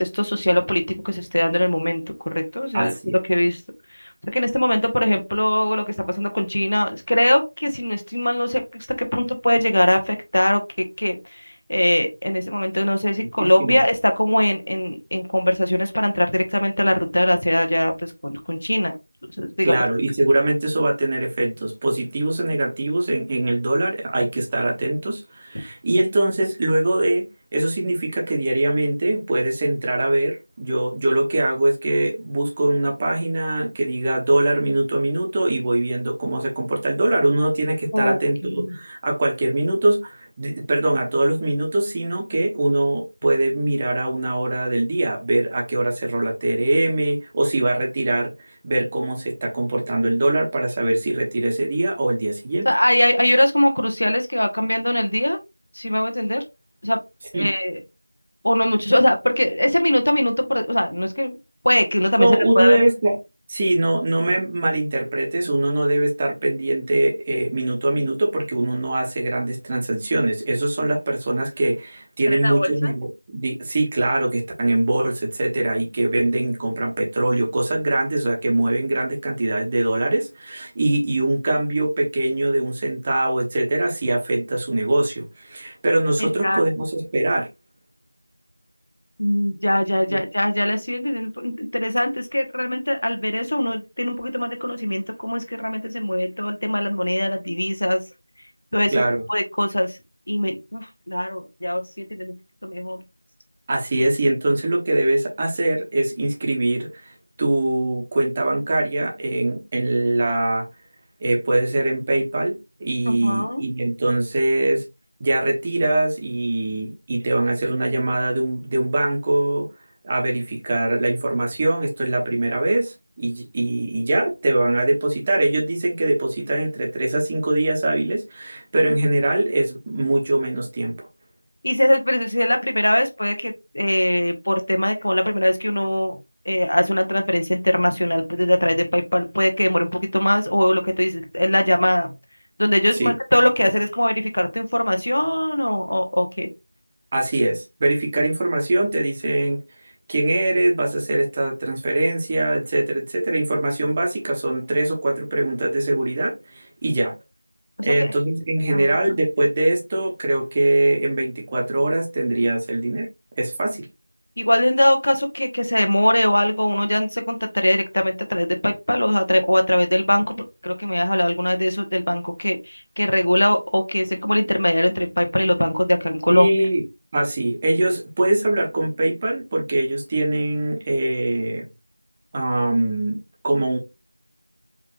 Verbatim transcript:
contexto social o político que se esté dando en el momento, ¿correcto? O sea, es Así lo que he visto. Porque en este momento, por ejemplo, lo que está pasando con China, creo que si no estoy mal, no sé hasta qué punto puede llegar a afectar o qué, qué eh, en ese momento no sé si Colombia muchísimo. está como en, en, en conversaciones para entrar directamente a la ruta de la seda ya pues con, con China. Entonces, digamos, Claro, y seguramente eso va a tener efectos positivos o negativos en, en el dólar, hay que estar atentos. Y entonces, luego de eso significa que diariamente puedes entrar a ver. Yo, yo lo que hago es que busco en una página que diga dólar minuto a minuto y voy viendo cómo se comporta el dólar. Uno no tiene que estar atento ok. a cualquier minuto, di- perdón, a todos los minutos, sino que uno puede mirar a una hora del día, ver a qué hora cerró la T R M o si va a retirar, ver cómo se está comportando el dólar para saber si retira ese día o el día O siguiente. sea, hay, hay, hay horas como cruciales que va cambiando en el día, ¿sí me hago entender? O sea, Sí. eh, o no mucho, o sea, porque ese minuto a minuto, por- o sea, no es que puede que uno también No, se le uno pueda... debe estar, sí, no, no me malinterpretes, uno no debe estar pendiente eh, minuto a minuto porque uno no hace grandes transacciones. Esos son las personas que ¿En tienen la muchos, bolsa? nego- di- sí, claro, que están en bolsa, etcétera, y que venden y compran petróleo, cosas grandes, o sea, que mueven grandes cantidades de dólares y, y un cambio pequeño de un centavo, etcétera, sí afecta su negocio. Pero Sí, nosotros ya, podemos esperar. mm, ya, ya, ya, ya, ya le estoy entendiendo. Fue interesante, es que realmente al ver eso uno tiene un poquito más de conocimiento cómo es que realmente se mueve todo el tema de las monedas, las divisas, todo ese Claro. tipo de cosas. Y me, uf, claro, ya estoy entendiendo un poquito mejor. Así es, y entonces lo que debes hacer es inscribir tu cuenta bancaria en, en la, eh, puede ser en PayPal, y, Ajá. y entonces ya retiras y, y te van a hacer una llamada de un, de un banco a verificar la información. Esto es la primera vez y, y- y ya te van a depositar. Ellos dicen que depositan entre tres a cinco días hábiles, pero en general es mucho menos tiempo. Y si es, pero si es la primera vez, puede que eh, por tema de como la primera vez que uno eh, hace una transferencia internacional, pues desde a través de PayPal, puede que demore un poquito más, o lo que tú dices, es la llamada, donde ellos más Sí. que todo lo que hacen es como verificar tu información o, o, o qué. Así es, verificar información, te dicen quién eres, vas a hacer esta transferencia, etcétera, etcétera. Información básica, son tres o cuatro preguntas de seguridad y ya. O sea que, Entonces, en ah, general, después de esto, creo que en veinticuatro horas tendrías el dinero. Es fácil. igual en dado caso que, que se demore o algo, uno ya se contactaría directamente a través de PayPal o a, tra- o a través del banco, porque creo que me habías hablado alguna vez de eso, del banco que, que regula o, o que es como el intermediario entre PayPal y los bancos de acá en Colombia. Sí, así. Ellos, puedes hablar con PayPal porque ellos tienen eh, am, como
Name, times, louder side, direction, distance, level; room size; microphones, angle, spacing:
voice 1, 0.0-3.6 3.9-10.6 11.0-18.9 19.4-19.8 37.9-38.7 52.6-55.4 55.7-56.4 56.8-57.0 57.3-57.8 58.4-61.4 61.6-62.8 72.3-72.9 86.2-86.6 89.2-98.0 98.7-99.0 99.3-100.0 100.3-102.3 102.6-103.0 113.1-113.6 131.6-136.2 136.4-142.1 142.6-146.5 157.8-158.1 158.7-159.2 164.4-176.5, left 1 dB, 55° left, 1.1 m, -21 dB
voice 2, 2.7-3.1 13.4-13.8 19.6-27.3 27.5-48.3 48.6-52.7 57.3-57.5 62.2-63.2 63.5-87.5 90.1-90.2 98.9-99.2 103.7-107.1 107.4-110.7 111.2-114.8 115.2-119.7 120.0-131.1 143.0-143.1 147.1-149.6 150.1-157.1 157.8-163.1 163.4-163.9 176.3-176.8 177.1-181.7 182.3-183.2 183.4-183.8, right 1 dB, 15° right, 0.6 m, -22 dB
4.7 x 2.5 x 3.0 m
figure-of-eight pair, 175°, 0 cm